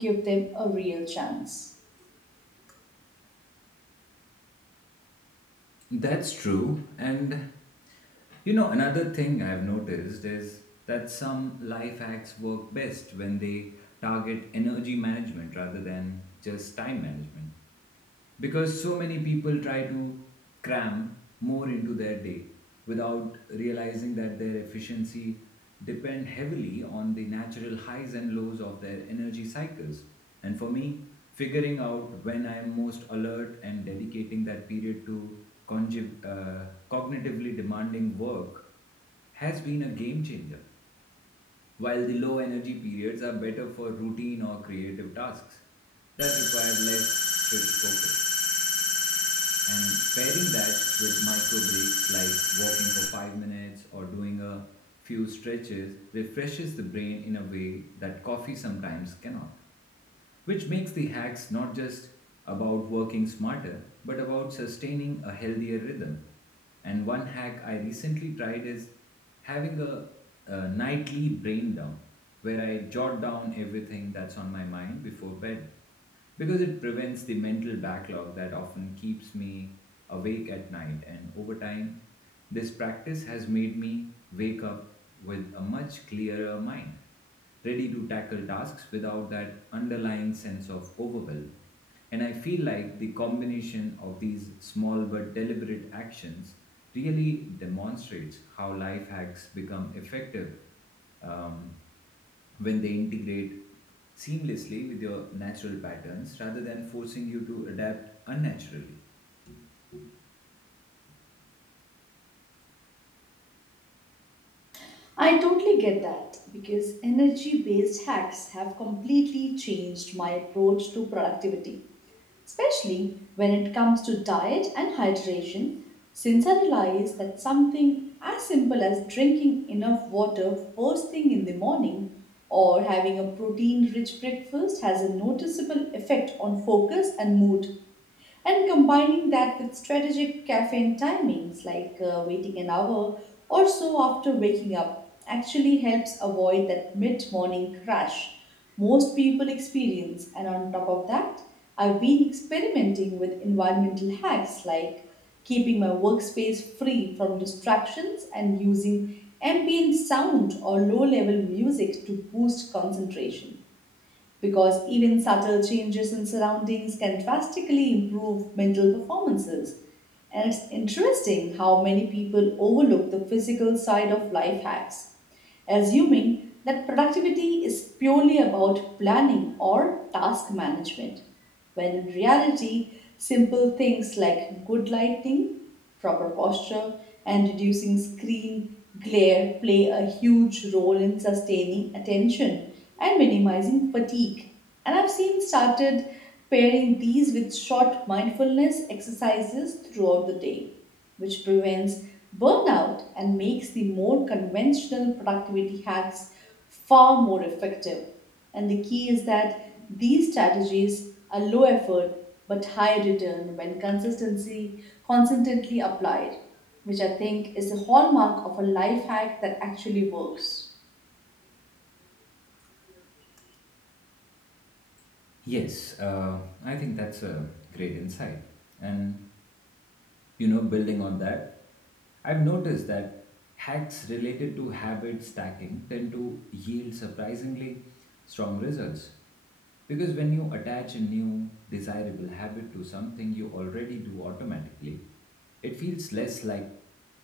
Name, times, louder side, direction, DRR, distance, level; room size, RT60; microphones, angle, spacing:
voice 1, 0.0-1.6 114.7-114.9 115.2-116.2 116.5-121.8 122.6-123.1 123.4-125.7 126.2-132.1 132.5-137.6 138.4-143.1 143.5-144.9 145.3-148.3 148.8-151.3 151.8-154.9 155.5-159.0 159.4-163.5 164.4-169.7 170.3-174.8 175.7-176.4 176.6-181.1 181.8-182.8 183.3-185.5 186.0-186.9 187.2-188.6 188.9-192.6 193.0-194.3 194.8-196.0 196.5-200.6 201.2-201.9 202.3-206.1 206.9-208.0 208.5-209.5 210.0-211.0 211.3-212.1 212.5-214.7 215.1-216.3 216.8-220.6, equal, ahead, -2 dB, 1.2 m, -24 dB
voice 2, 5.9-7.5 7.9-8.0 8.3-10.6 10.9-17.5 18.4-20.2 20.6-21.1 21.4-22.4 22.9-25.4 25.8-30.0 30.4-31.0 31.4-35.3 35.7-38.6 39.3-40.6 41.8-45.6 46.2-48.2 49.7-54.7 55.0-59.5 60.5-62.1 62.4-66.2 66.8-68.8 69.4-70.1 70.5-72.0 72.4-75.7 76.4-79.7 80.1-81.9 82.5-84.1 84.3-84.8 85.2-86.9 87.6-91.5 92.1-96.5 96.9-100.5 101.2-101.7 102.6-103.6 104.2-109.0 109.5-109.6 109.9-110.1 225.4-228.4 228.8-229.2 230.4-231.5 232.2-233.2 233.6-237.8 238.3-239.1 239.9-245.0 245.6-246.6, left 1 dB, 45° left, 3 dB, 1.0 m, -32 dB
sound 1, 46.2-53.0, left 4 dB, 65° left, 2.8 m, -26 dB
10.5 x 5.1 x 2.4 m, 0.64 s
head